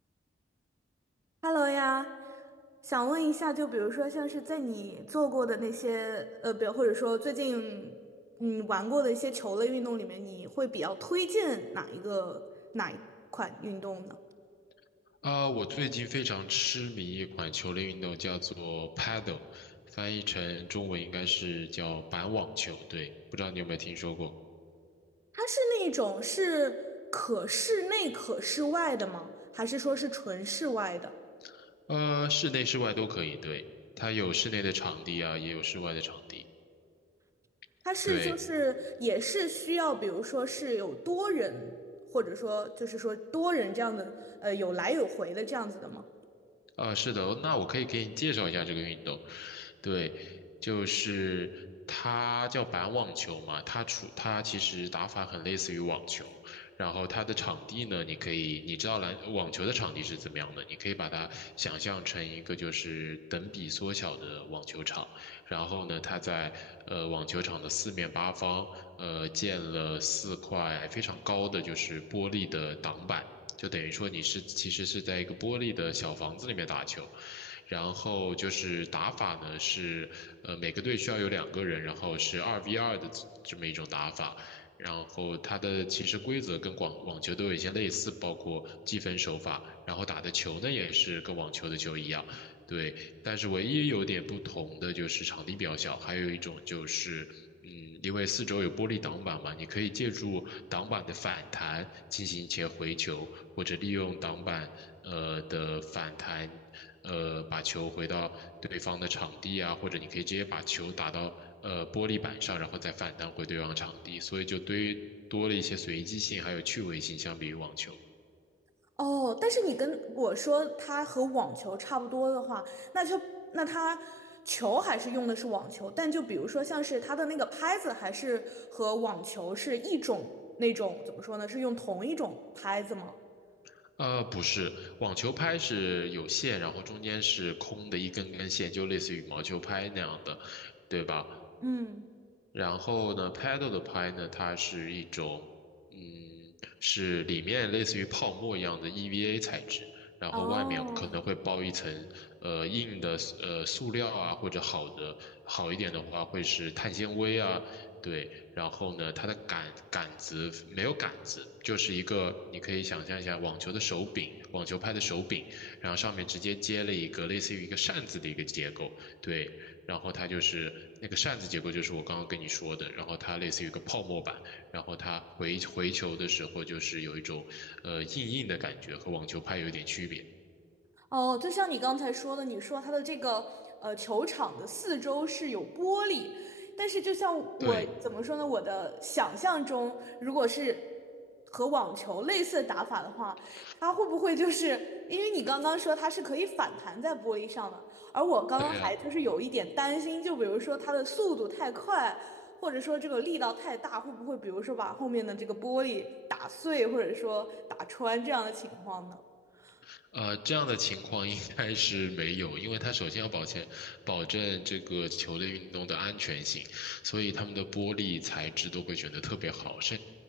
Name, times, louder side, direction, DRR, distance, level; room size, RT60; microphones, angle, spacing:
voice 1, 1.4-2.1 2.8-8.0 8.4-12.4 12.7-13.0 13.3-14.2 25.3-26.8 27.1-31.1 37.8-41.7 42.1-46.0 119.0-123.3 123.5-130.3 130.6-133.1 141.6-142.0 150.3-151.2 181.1-190.8 191.5-209.2 209.6-209.7, right 2 dB, 15° right, 13 dB, 0.8 m, -32 dB
voice 2, 15.2-24.3 31.4-33.6 34.0-36.4 38.0-38.3 46.8-73.3 73.6-115.0 115.3-118.0 133.6-141.4 142.5-145.4 145.9-180.2 187.6-187.8 193.5-193.7 198.6-198.9 209.8-220.0, left 5 dB, 60° left, 14 dB, 0.9 m, -35 dB
24.5 x 21.0 x 6.3 m, 2.5 s
head